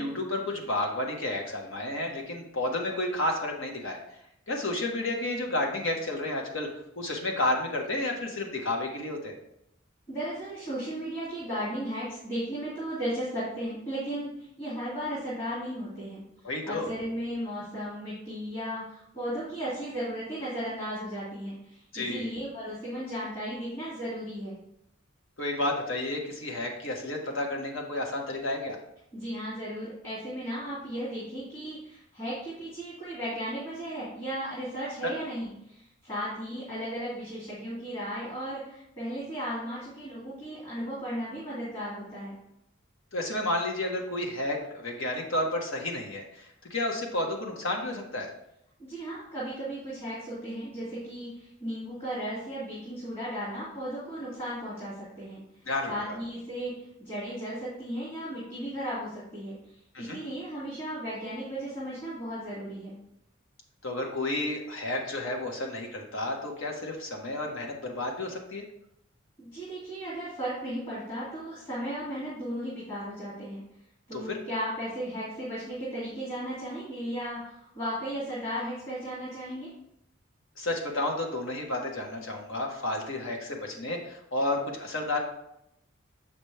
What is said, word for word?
YouTube पर कुछ बागवानी के हैक्स आजमाए हैं, लेकिन पौधों में कोई खास फर्क नहीं दिखा है। क्या सोशल मीडिया के जो गार्डनिंग हैक्स चल रहे हैं आजकल, वो सच में कार में करते हैं या फिर सिर्फ दिखावे के लिए होते हैं? दरअसल सोशल मीडिया के गार्डनिंग हैक्स देखने में तो दिलचस्प लगते हैं, लेकिन ये हर बार असरदार नहीं होते हैं। वही तो। अक्सर इनमें मौसम, मिट्टी या पौधों की असली जरूरतें नजरअंदाज हो जाती हैं। जी। इसीलिए भरोसेमंद जानकारी देखना जरूरी है। तो एक बात बताइए, किसी हैक की असलियत पता करने का कोई आसान तरीका है क्या? जी हाँ, जरूर। ऐसे में ना आप यह देखें कि हैक के पीछे कोई वैज्ञानिक वजह है या रिसर्च है या नहीं। साथ ही अलग-अलग विशेषज्ञों की राय और पहले से आजमा चुके लोगों के अनुभव पढ़ना भी मददगार होता है। तो ऐसे में मान लीजिए अगर कोई हैक वैज्ञानिक तौर पर सही नहीं है, तो क्या उससे पौधों को नुकसान भी हो सकता है? जी हाँ, कभी-कभी कुछ हैक्स होते हैं, जैसे कि नींबू का रस या बेकिंग सोडा डालना पौधों को नुकसान पहुंचा सकते हैं। ध्यान साथ रखूंगा। ही इससे जड़ें जल सकती हैं या मिट्टी भी खराब हो सकती है। हम्म। इसीलिए हमेशा वैज्ञानिक वजह समझना बहुत जरूरी है। तो अगर कोई हैक जो है वो असर नहीं करता, तो क्या सिर्फ समय और मेहनत बर्बाद भी हो सकती है? जी देखिए, अगर फर्क नहीं पड़ता तो समय और मेहनत दोनों ही बेकार हो जाते हैं। तो तो फिर क्या आप ऐसे हैक से बचने के तरीके जानना चाहेंगे या वाकई असरदार हैक्स पहचानना चाहेंगे? सच बताऊं तो दोनों ही बातें जानना चाहूंगा, फालतू हैक से बचने और कुछ असरदार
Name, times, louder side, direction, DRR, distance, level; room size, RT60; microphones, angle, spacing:
voice 1, 0.0-4.0 4.5-6.7 6.9-9.3 16.4-16.9 21.9-22.3 25.4-28.8 35.0-35.1 43.1-48.3 55.7-56.2 59.9-60.2 63.8-68.6 74.1-74.4 80.6-85.2, left 1 dB, 90° left, 1 dB, 1.4 m, -31 dB
voice 2, 10.1-16.2 16.7-24.6 29.1-42.3 48.8-55.4 55.9-56.7 57.0-59.6 60.0-62.9 69.4-73.6 74.1-79.7, equal, 30° left, -9 dB, 2.7 m, -35 dB
7.2 x 5.9 x 3.4 m, 0.80 s
head